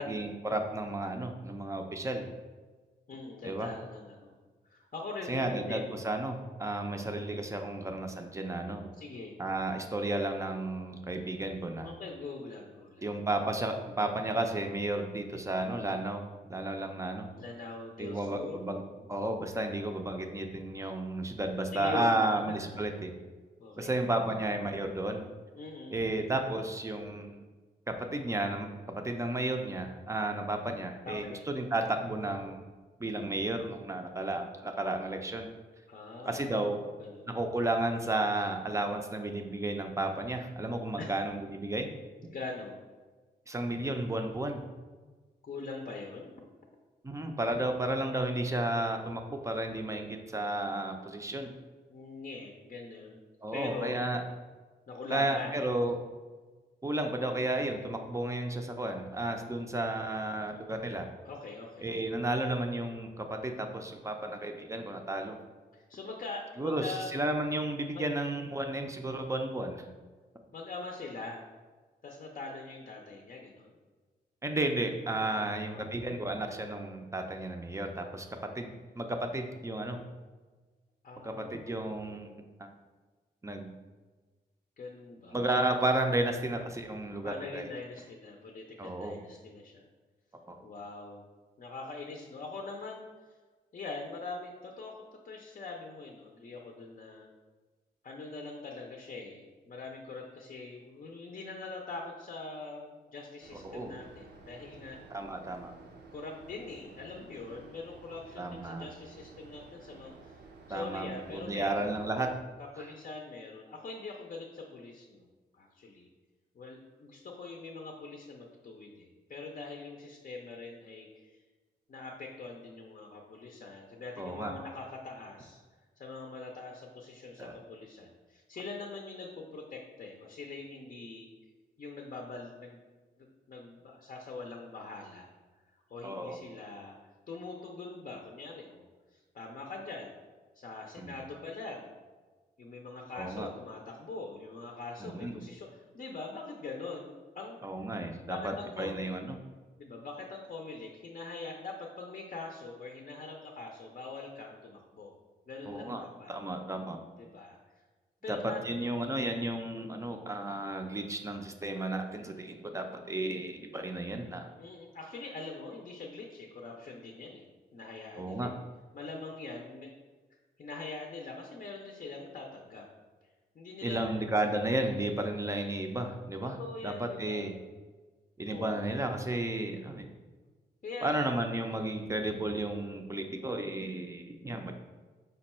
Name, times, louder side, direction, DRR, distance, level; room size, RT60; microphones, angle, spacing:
voice 1, 0.1-2.2 3.4-3.7 5.3-8.9 9.4-11.9 13.0-16.2 16.5-17.3 18.0-18.8 19.1-23.1 23.8-25.2 25.9-27.4 27.9-32.7 33.0-35.5 36.2-36.8 37.3-41.9 43.5-44.6 47.0-51.5 53.4-54.2 55.1-56.0 56.8-61.1 61.8-65.4 66.6-69.8 74.4-80.0 81.2-82.3 82.6-82.7 83.4-83.7 85.3-87.7 88.8-89.2 90.5-90.6 103.5-103.9 105.1-105.7 108.4-108.9 110.7-112.3 112.8-112.9 124.2-124.5 127.4-127.5 136.0-136.4 141.0-141.1 143.2-143.5 145.0-145.4 147.6-149.4 155.7-157.0 158.3-164.5 168.2-168.5 173.8-176.6 176.8-177.5 178.4-180.1 181.0-184.7, right 1 dB, 15° right, 5 dB, 0.4 m, -33 dB
voice 2, 3.1-6.0 9.0-9.3 11.8-13.1 17.4-19.1 21.7-22.3 23.6-24.1 25.6-26.1 31.0-31.5 35.9-37.4 41.0-41.2 42.2-42.8 45.4-46.3 51.9-53.2 53.5-54.0 54.9-55.6 61.3-62.0 65.7-67.3 67.9-68.0 70.5-71.4 72.0-73.7 75.2-75.8 81.0-81.8 84.8-85.4 87.2-89.8 90.6-91.3 91.6-93.4 93.7-97.3 98.0-105.0 106.1-110.4 110.7-112.0 112.8-115.3 115.5-116.1 116.5-121.4 121.9-125.6 126.0-131.3 131.8-132.8 133.2-135.3 135.9-137.0 137.3-138.9 139.1-140.1 140.5-142.0 142.6-147.6 148.2-149.0 149.8-155.1 155.5-156.3 157.2-157.8 158.2-158.6 164.6-168.6 168.9-169.9 170.6-172.8 173.5-174.2 176.4-177.5 178.5-178.8 180.8-181.4, left 3 dB, 50° left, 1 dB, 0.5 m, -43 dB
sound 1, 103.4-112.4, right 4 dB, 75° right, 0.6 m, -53 dB
5.1 x 2.2 x 4.2 m, 1.3 s
cardioid pair, 95°, 17 cm